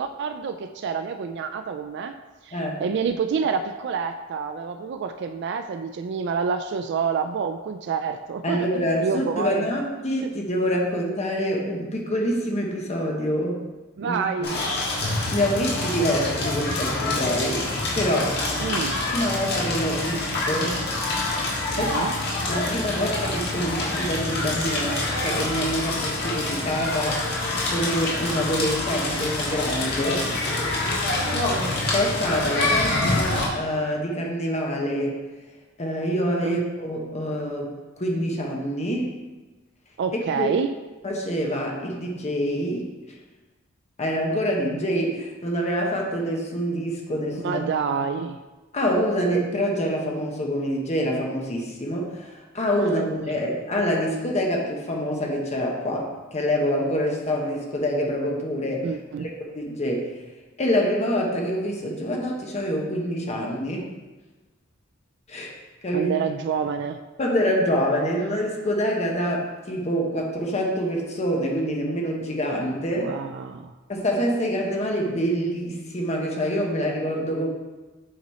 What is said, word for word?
ricordo che c'era mia cognata con me e Eh. mia nipotina era piccoletta, aveva proprio qualche mese e dice: Mi, ma la lascio sola, boh, un concerto. Allora, Io su poi, Giovanotti ti devo raccontare un piccolissimo episodio. vai. Ne ho visti diversi concerti suoi, però Mm. no, avevo visto Ah, la prima volta che sono uscita in vita mia, cioè che mi hanno pubblicata come un adolescente, una grande, è stata eh, di Carnevale. Eh, io avevo eh, quindici anni e ok. lui faceva il D J, era ancora D J, non aveva fatto nessun disco, Ma nessuna. dai. Ha una, nel- però già era famoso come D J, era famosissimo. Ha una, Mm. delle- ha la discoteca più famosa che c'era qua, che all'epoca ancora ci stavano discoteche proprio pure, quelle Mm. con D J. E la prima volta che ho visto Giovanotti avevo quindici anni, Quando capito? era giovane. Quando ero giovane, in una discoteca da tipo quattrocento persone, quindi nemmeno gigante, Wow. questa festa di carnevale bellissima che c'è, io me la ricordo con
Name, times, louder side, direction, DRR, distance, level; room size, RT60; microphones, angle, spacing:
voice 1, 0.0-2.2 2.4-9.7 10.2-10.3 14.0-14.6 18.6-18.9 21.8-22.1 36.4-36.6 40.0-40.7 47.4-48.4 53.0-53.1 58.8-59.3 65.9-67.0 73.0-73.7, right 5 dB, 60° right, 8 dB, 0.3 m, -28 dB
voice 2, 2.5-2.8 8.4-13.6 14.1-14.5 15.3-17.7 17.9-18.4 19.1-20.8 21.8-22.0 22.3-27.3 27.7-30.3 31.9-35.2 35.8-39.1 40.3-40.5 41.0-42.9 44.0-47.6 48.7-58.9 59.2-60.2 60.6-63.9 65.3-65.5 65.8-66.1 67.2-73.1 73.9-77.5, equal, 35° left, 0 dB, 1.0 m, -26 dB
Crackle, 14.4-33.4, left 2 dB, 55° left, 1.6 m, -26 dB
7.5 x 4.1 x 4.2 m, 1.2 s
head